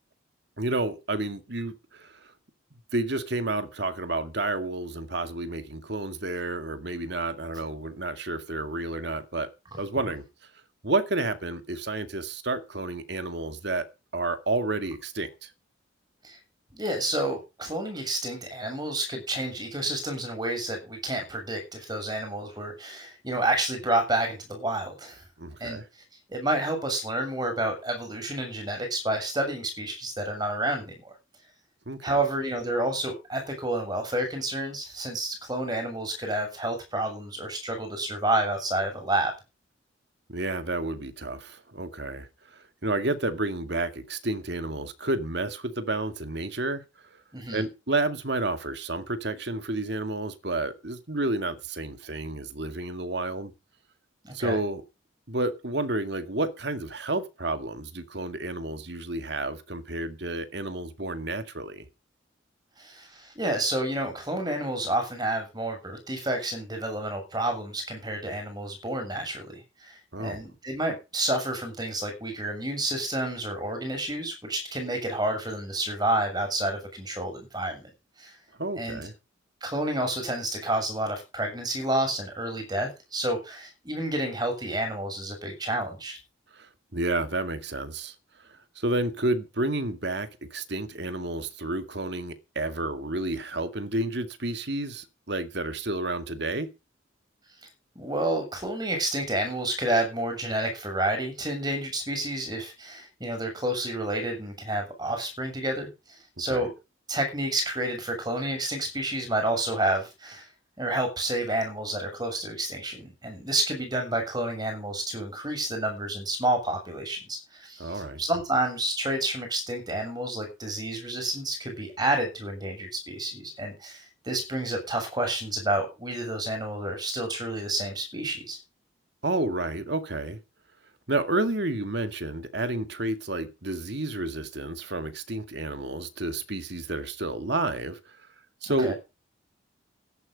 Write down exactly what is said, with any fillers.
You know, I mean, you they just came out talking about direwolves and possibly making clones there, or maybe not. I don't know. We're not sure if they're real or not. But I was wondering, what could happen if scientists start cloning animals that are already extinct? Yeah, so cloning extinct animals could change ecosystems in ways that we can't predict if those animals were, you know, actually brought back into the wild. Okay. And it might help us learn more about evolution and genetics by studying species that are not around anymore. Okay. However, you know, there are also ethical and welfare concerns since cloned animals could have health problems or struggle to survive outside of a lab. Yeah, that would be tough. Okay. You know, I get that bringing back extinct animals could mess with the balance in nature, Mhm. and labs might offer some protection for these animals, but it's really not the same thing as living in the wild. Okay. So, but wondering, like, what kinds of health problems do cloned animals usually have compared to animals born naturally? Yeah, so you know, cloned animals often have more birth defects and developmental problems compared to animals born naturally. Oh, And they might suffer from things like weaker immune systems or organ issues, which can make it hard for them to survive outside of a controlled environment. And okay. cloning also tends to cause a lot of pregnancy loss and early death, so even getting healthy animals is a big challenge. Yeah, that makes sense. So then, could bringing back extinct animals through cloning ever really help endangered species like that are still around today? Well, cloning extinct animals could add more genetic variety to endangered species if, you know, they're closely related and can have offspring together. Okay. So, techniques created for cloning extinct species might also have or help save animals that are close to extinction. And this could be done by cloning animals to increase the numbers in small populations. All right. Sometimes traits from extinct animals like disease resistance could be added to endangered species, and this brings up tough questions about whether those animals are still truly the same species. Oh, right. Okay. Now, earlier you mentioned adding traits like disease resistance from extinct animals to species that are still alive. Okay. So,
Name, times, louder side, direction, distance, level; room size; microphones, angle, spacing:
voice 1, 0.6-2.2 2.9-9.5 9.8-10.2 10.8-13.9 14.1-15.5 25.4-25.8 31.9-32.2 40.3-46.8 47.5-53.5 54.3-54.8 55.3-61.9 70.1-70.4 78.6-79.1 86.5-88.1 88.5-96.7 106.5-106.6 117.8-118.2 129.2-130.4 131.1-138.0 138.6-138.9, right 2 dB, 55° right, 2.1 m, -30 dB
voice 2, 16.7-25.2 25.6-25.8 26.3-31.1 32.0-39.3 47.3-47.6 54.2-54.6 62.8-77.9 78.2-78.4 78.7-79.1 79.6-86.2 98.0-106.7 107.1-110.5 110.8-128.6 138.8-138.9, right 1 dB, 20° right, 7.1 m, -29 dB
14.0 x 11.0 x 5.2 m
head